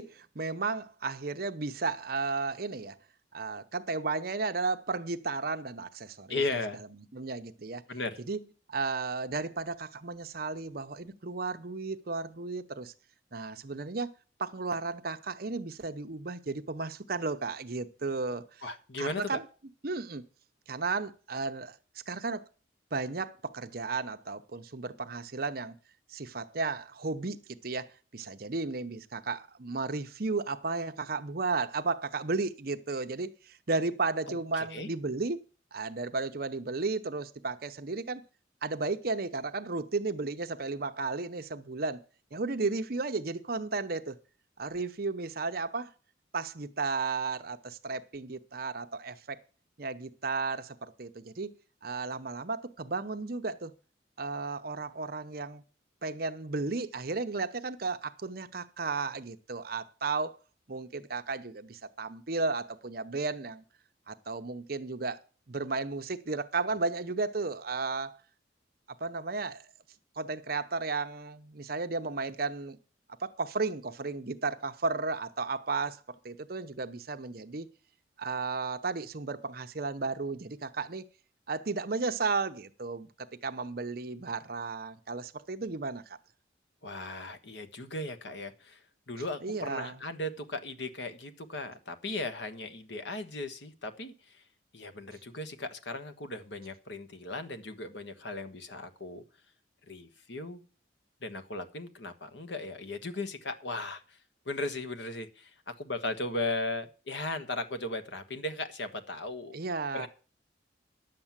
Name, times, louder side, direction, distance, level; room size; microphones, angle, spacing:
voice 1, 0.0-3.0 3.3-6.6 7.1-7.8 8.3-8.4 8.7-12.9 13.3-14.1 14.4-18.6 19.0-19.4 19.8-20.2 20.7-21.8 22.1-22.4 22.9-25.8 26.1-35.4 35.7-38.2 38.6-42.0 42.3-44.2 44.6-45.9 46.3-49.4 49.8-51.5 51.8-53.7 54.2-55.6 56.0-60.3 60.7-63.6 64.1-65.2 65.5-68.2 68.9-69.6 70.2-72.8 73.2-77.7 78.2-81.0 81.5-86.2 89.4-90.0 109.5-110.1, right 3 dB, 50° right, 0.8 m, -34 dB
voice 2, 6.3-6.8 7.9-8.2 18.6-19.4 34.3-34.9 86.8-94.4 94.7-99.2 99.9-100.6 101.2-104.2 104.4-109.6 109.9-110.1, left 2 dB, 70° left, 1.4 m, -37 dB
11.0 x 7.7 x 7.4 m
head